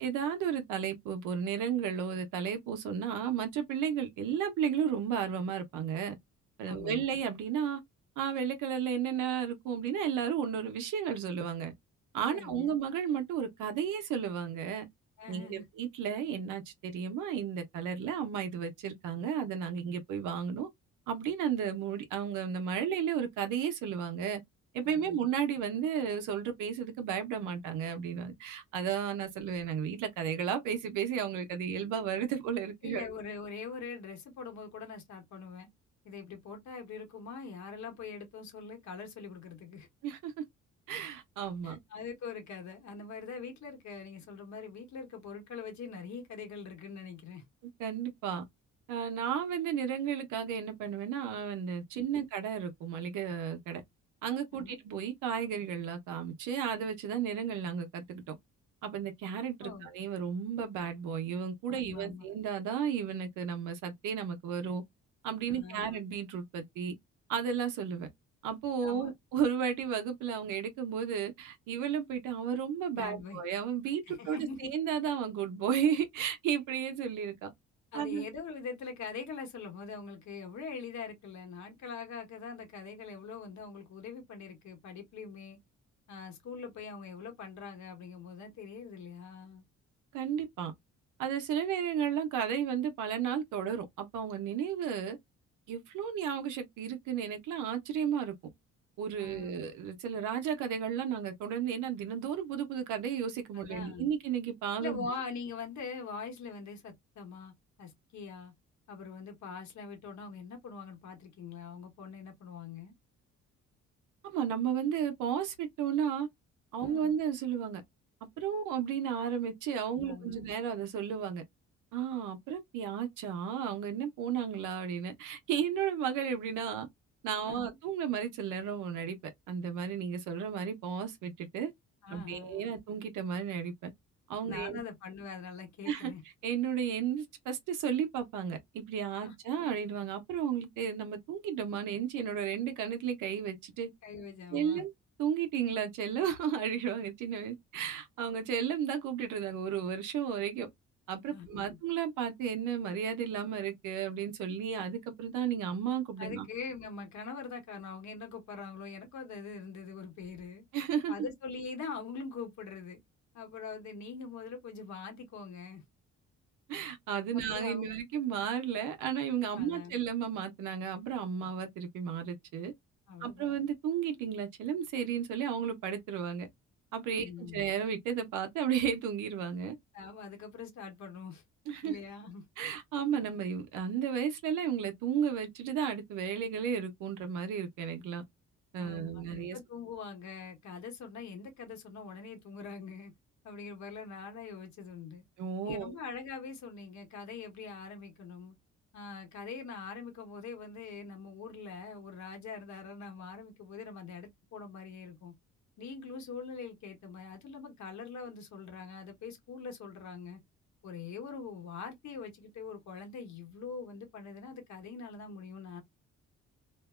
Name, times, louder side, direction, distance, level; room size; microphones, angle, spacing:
voice 1, 0.0-6.2 6.6-7.8 8.2-11.7 12.1-14.9 15.3-20.7 21.1-24.4 24.7-33.0 40.0-40.3 40.9-41.8 47.8-48.5 48.9-53.8 54.2-58.4 58.8-64.8 65.2-66.9 67.3-68.1 68.4-77.5 77.9-78.3 90.1-90.7 91.2-95.2 95.7-98.3 99.0-105.1 114.2-116.3 116.7-117.8 118.4-121.4 121.9-126.9 127.2-129.2 129.5-131.7 132.1-133.9 134.3-134.8 135.9-136.1 136.4-143.9 144.5-144.9 145.2-150.7 151.1-156.5 160.7-161.1 166.7-172.7 173.2-176.5 176.9-179.8 181.7-182.0 182.6-188.2 188.7-189.6 195.4-196.0, right 8 dB, 85° right, 0.8 m, -33 dB
voice 2, 6.7-7.0 12.3-12.8 15.2-15.6 24.8-25.2 32.8-35.7 36.0-39.9 41.6-47.4 51.9-52.3 54.6-54.8 59.6-59.9 61.7-62.2 65.5-66.0 68.8-69.1 72.9-73.4 74.1-74.7 77.9-85.6 86.1-89.6 99.2-99.5 103.5-104.1 104.8-108.5 108.9-112.9 116.8-117.2 119.9-120.4 127.4-127.7 132.0-132.7 134.4-136.2 139.2-139.3 144.0-144.8 151.3-151.8 156.2-160.6 161.1-163.0 163.3-165.8 167.3-168.0 169.5-170.0 173.1-173.6 177.1-177.6 179.9-181.4 181.8-182.4 188.8-193.1 193.4-195.2 195.6-198.5 198.9-205.3 205.8-210.4 210.8-215.8, left 5 dB, 70° left, 1.1 m, -43 dB
2.6 x 2.2 x 2.3 m
cardioid pair, 90°, 30 cm